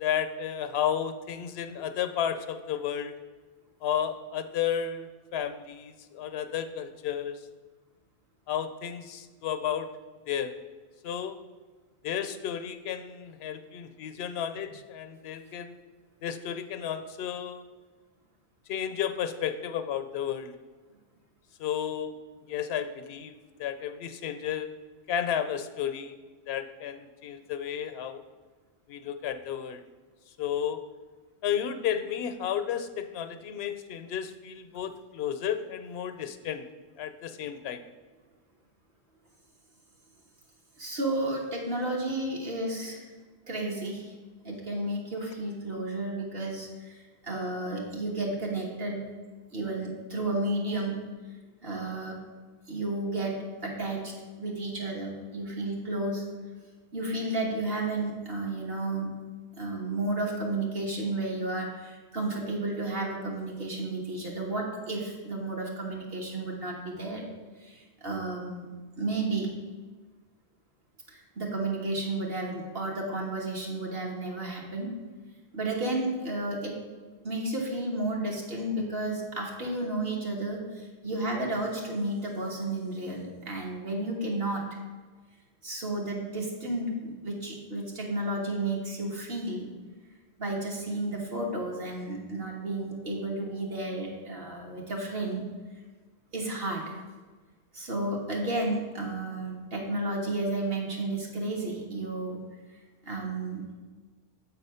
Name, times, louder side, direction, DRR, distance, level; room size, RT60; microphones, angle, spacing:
voice 1, 0.0-3.1 3.8-7.4 8.5-9.9 10.3-10.5 11.0-11.4 12.0-15.8 16.2-17.7 18.7-20.5 21.6-22.2 22.5-24.7 25.1-26.1 26.5-28.2 28.9-29.8 30.4-30.8 31.4-36.7 37.0-37.9, left 9 dB, 80° left, 9 dB, 0.8 m, -32 dB
voice 2, 40.8-43.0 43.5-44.1 44.4-49.1 49.5-51.0 51.6-52.2 52.7-56.2 56.9-59.1 59.6-67.2 67.6-68.7 69.0-69.5 71.1-74.9 75.5-76.7 77.2-84.7 85.6-89.6 90.4-95.4 96.3-97.0 97.7-102.4 103.0-103.7, right 2 dB, 65° right, -1 dB, 1.6 m, -32 dB
7.6 x 4.2 x 5.5 m, 1.3 s
omnidirectional pair, 1.0 m